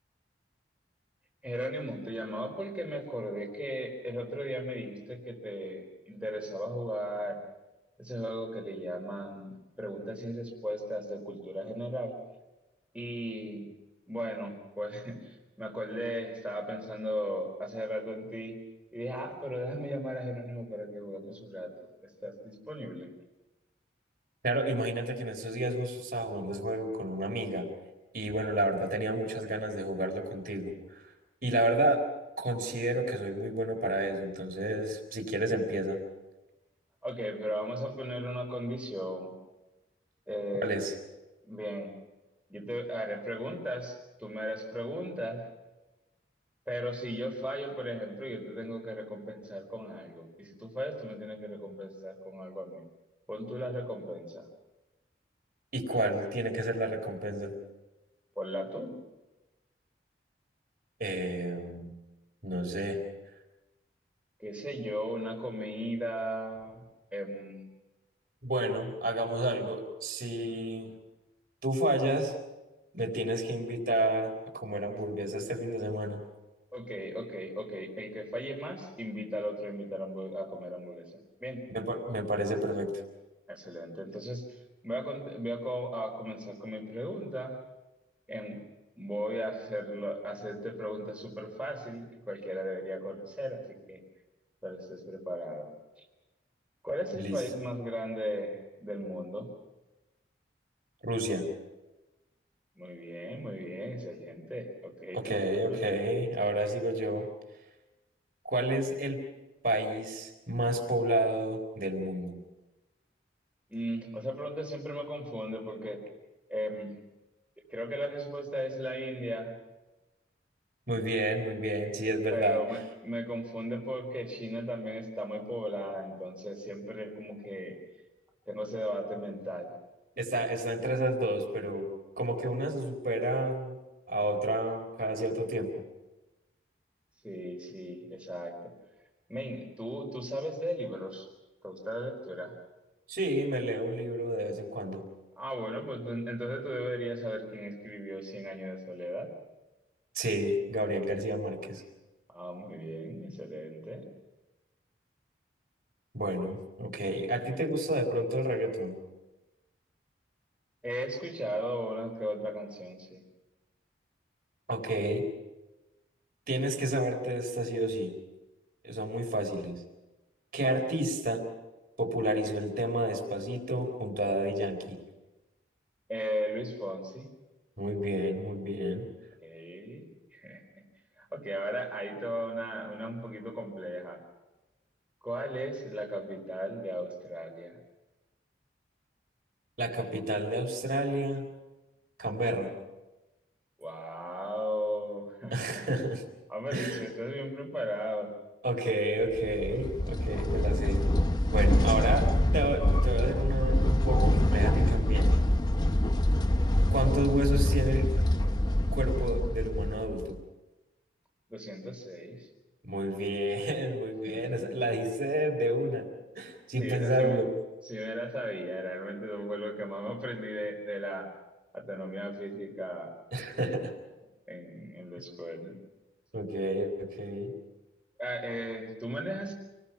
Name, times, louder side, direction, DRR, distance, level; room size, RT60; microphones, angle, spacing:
voice 1, 1.4-7.4 8.0-12.2 12.9-13.7 14.1-18.6 18.9-21.9 22.2-23.1 37.0-39.3 40.3-40.8 41.5-41.9 42.5-45.5 46.7-52.9 53.3-54.5 58.4-58.9 64.4-66.8 67.1-67.7 76.7-81.0 81.4-81.6 83.5-87.6 88.3-88.6 89.0-94.0 94.6-96.1 96.8-99.5 102.7-105.8 113.7-116.0 116.5-116.9 117.7-119.5 122.3-127.8 128.5-129.7 137.2-138.5 139.3-141.3 141.6-142.6 145.4-149.3 152.3-154.1 160.8-163.2 176.1-177.3 179.4-180.1 180.3-180.6 181.2-184.2 185.2-187.8 193.8-195.8 196.5-198.3 211.5-212.5 214.3-214.7 216.8-217.4 217.8-221.3 221.7-223.1 224.5-225.8 228.2-229.5, equal, 5° right, 1 dB, 4.5 m, -36 dB
voice 2, 24.4-27.7 28.1-30.7 31.4-32.1 32.4-36.0 40.6-40.9 55.7-57.5 61.0-61.9 62.4-63.0 68.4-70.9 71.6-72.3 72.9-76.2 81.7-82.9 97.1-97.4 101.0-101.5 105.1-107.3 108.4-109.2 109.6-112.3 120.9-122.6 130.2-133.8 134.1-135.7 143.1-145.1 150.1-151.8 156.1-159.0 164.7-165.2 166.5-168.1 168.8-169.8 170.5-171.5 172.0-175.0 177.8-179.1 189.8-191.5 192.2-192.8 195.5-196.2 196.7-197.0 198.6-201.1 201.5-205.4 206.9-208.1 208.9-210.4 212.8-216.1 216.4-217.5 223.3-223.9 226.3-227.5, right 1 dB, 50° right, 3 dB, 4.3 m, -30 dB
sound 1, 199.3-210.4, left 1 dB, 25° left, 0.8 m, -25 dB
29.0 x 20.0 x 5.9 m, 1.0 s
head